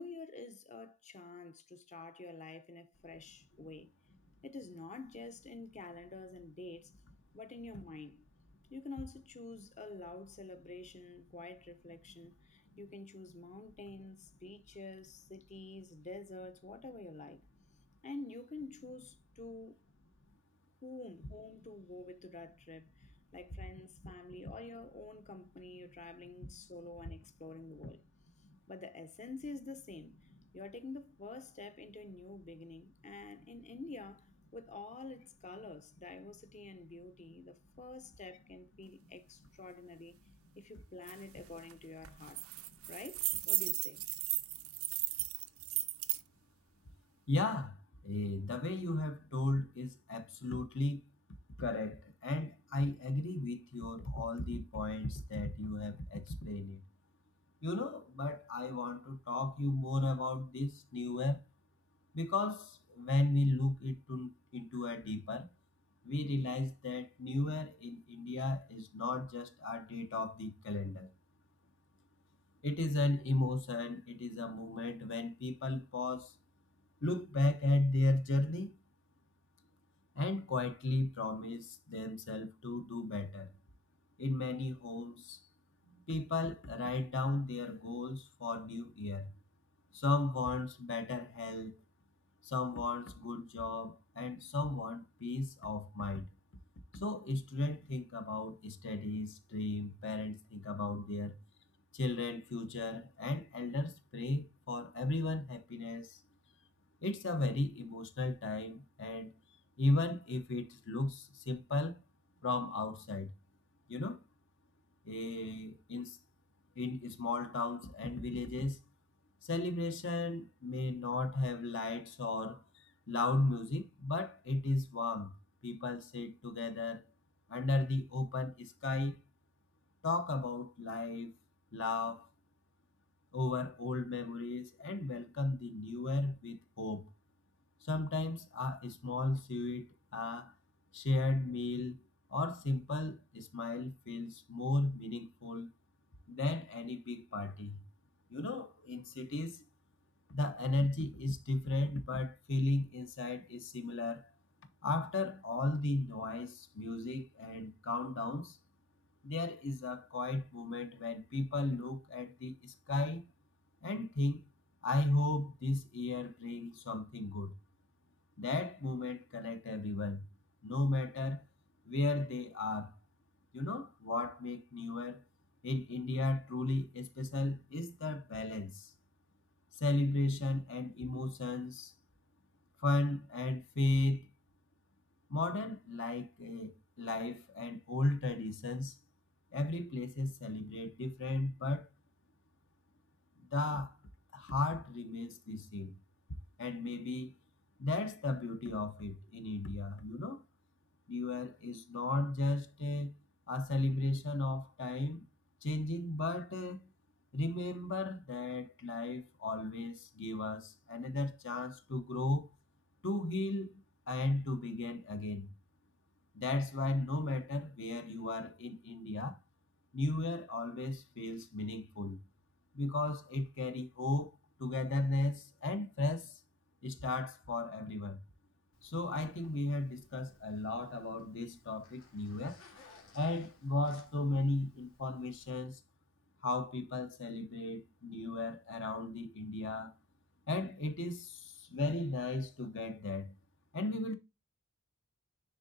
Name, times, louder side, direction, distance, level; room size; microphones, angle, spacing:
voice 1, 0.0-3.9 4.4-6.9 7.3-8.2 8.7-17.4 18.0-19.8 20.8-28.0 28.7-30.2 30.5-40.2 40.6-42.5 42.9-44.1, left 3 dB, 35° left, 0.7 m, -48 dB
sound 1, 41.1-41.2 41.5-41.7 42.0-46.2, right 17 dB, 85° right, 0.5 m, -35 dB
voice 2, 47.3-47.8 48.0-51.0 51.6-56.8 57.6-61.4 62.1-65.5 66.0-71.1 72.6-76.3 77.0-78.7 80.2-83.5 84.2-85.4 85.9-89.3 89.9-91.7 92.4-96.3 96.9-101.3 101.9-106.2 107.0-109.3 109.8-112.0 112.4-113.3 113.9-114.2 115.0-116.2 116.8-118.8 119.4-125.4 125.6-127.0 127.5-129.2 130.0-131.3 131.7-132.3 133.3-137.1 137.8-139.9 140.1-140.5 140.9-142.0 142.3-145.7 146.3-147.8 148.3-149.6 150.3-154.3 154.8-158.6 159.2-163.2 163.8-164.4 164.8-167.5 168.4-170.3 170.6-171.4 171.9-172.9 173.5-175.2 175.6-178.9 179.7-181.9 182.8-184.3 185.3-188.9 189.5-191.9 193.5-194.0 194.3-195.9 196.6-197.3 197.8-200.4 201.1-203.1 203.5-205.3 205.6-206.8 207.3-212.5 213.0-213.7 214.1-215.5 216.3-219.4 219.9-222.2 222.7-226.3 226.8-228.2 228.8-232.6 233.1-235.8 236.4-239.9 240.5-243.3 243.7-244.1, left 2 dB, 60° left, 1.0 m, -35 dB
Zipper (clothing), 228.7-235.6, left 3 dB, 80° left, 2.2 m, -62 dB
10.0 x 3.7 x 2.7 m
head